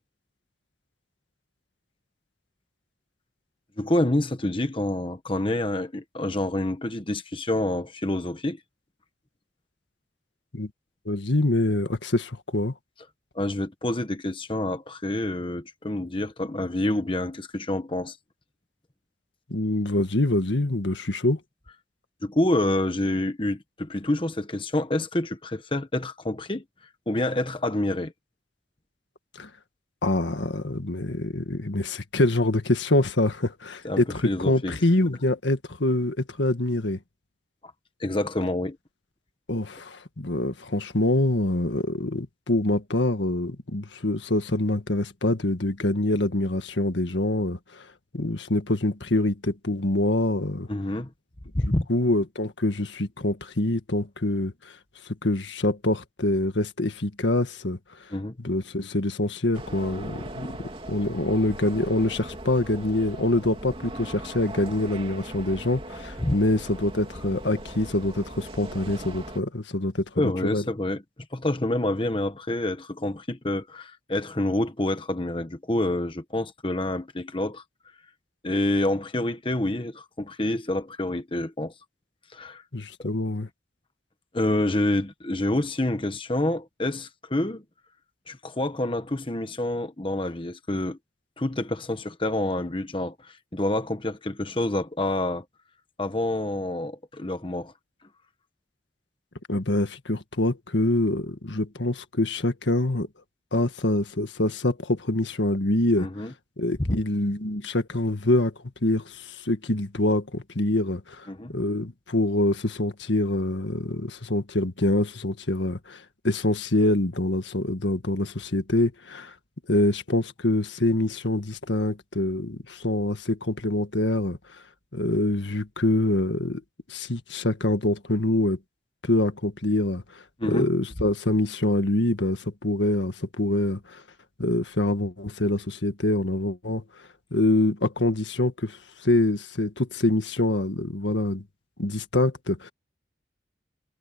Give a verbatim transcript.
Du coup, Amine, ça te dit qu'on qu'on ait un- genre une petite discussion philosophique? Vas-y, mais axé sur quoi? Ah, je vais te poser des questions après. Euh, tu peux me dire ton avis ou bien qu'est-ce que tu en penses. Hmm, Vas-y, vas-y, ben, je suis chaud. Du coup, euh, j'ai eu depuis toujours cette question. Est-ce que tu préfères être compris ou bien être admiré? Ah, mais, mais c'est quel genre de question ça? C'est un peu Être philosophique. compris ou bien être, euh, être admiré? Exactement, oui. Oh, ben, franchement, euh, pour ma part, euh, je- ça, ça ne m'intéresse pas de, de gagner l'admiration des gens. Euh, ce n'est pas une priorité pour moi. euh, Mhm. Du coup, euh, tant que je suis compris, tant que ce que j'apporte euh, reste efficace, Mhm. ben, c'est c'est l'essentiel, quoi. On, on ne gagne, on ne cherche pas à gagner, on ne doit pas plutôt chercher à gagner l'admiration des gens, mais ça doit être euh, acquis, ça doit être spontané, ça doit être, ça doit être C'est vrai, naturel. c'est vrai. Je partage le même avis, mais après, être compris peut être une route pour être admiré. Du coup, euh, je pense que l'un implique l'autre. Et en priorité, oui, être compris, c'est la priorité, je pense. Justement, oui. Euh, j'ai, j'ai aussi une question. Est-ce que tu crois qu'on a tous une mission dans la vie? Est-ce que toutes les personnes sur Terre ont un but, genre, ils doivent accomplir quelque chose à- à- avant leur mort? Euh, ben, figure-toi que euh, je pense que chacun a sa, sa, sa- sa propre mission à lui. euh, Mhm, euh, il, chacun veut accomplir ce qu'il doit accomplir mhm, euh, pour euh, se sentir, euh, se sentir bien, se sentir euh, essentiel dans la, so- dans, dans la société. Et je pense que ces missions distinctes euh, sont assez complémentaires euh, vu que euh, si chacun d'entre nous euh, peut accomplir mhm. euh, sa, sa mission à lui, ben, ça pourrait, euh, ça pourrait euh, faire avancer la société en avant, euh, à condition que ces, ces- toutes ces missions euh, voilà, distinctes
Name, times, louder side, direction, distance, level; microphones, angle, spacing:
voice 1, 3.8-8.6 13.3-18.2 22.2-26.6 27.1-28.1 33.8-34.7 38.0-38.8 39.5-39.6 50.7-51.1 51.5-51.9 58.1-58.4 66.2-66.3 70.2-71.0 71.3-77.6 78.4-81.7 82.3-82.6 83.0-83.1 84.3-87.6 88.3-91.0 91.4-95.4 96.0-97.7 106.0-106.3 106.8-106.9 111.3-111.5 130.4-130.6, left 1 dB, 30° left, 1.3 m, -27 dB
voice 2, 11.1-12.7 19.5-21.4 29.3-29.5 30.0-37.0 39.5-47.9 48.1-50.7 51.6-54.8 55.0-58.1 58.4-60.5 60.9-70.6 82.7-83.5 99.5-103.1 103.5-106.1 106.6-108.5 108.8-119.3 119.7-124.6 124.9-126.6 126.9-128.6 129.0-134.0 134.4-141.4 141.8-142.7, left 1 dB, 90° left, 1.8 m, -25 dB
sound 1, 59.5-69.4, right 1 dB, 30° right, 3.5 m, -39 dB
head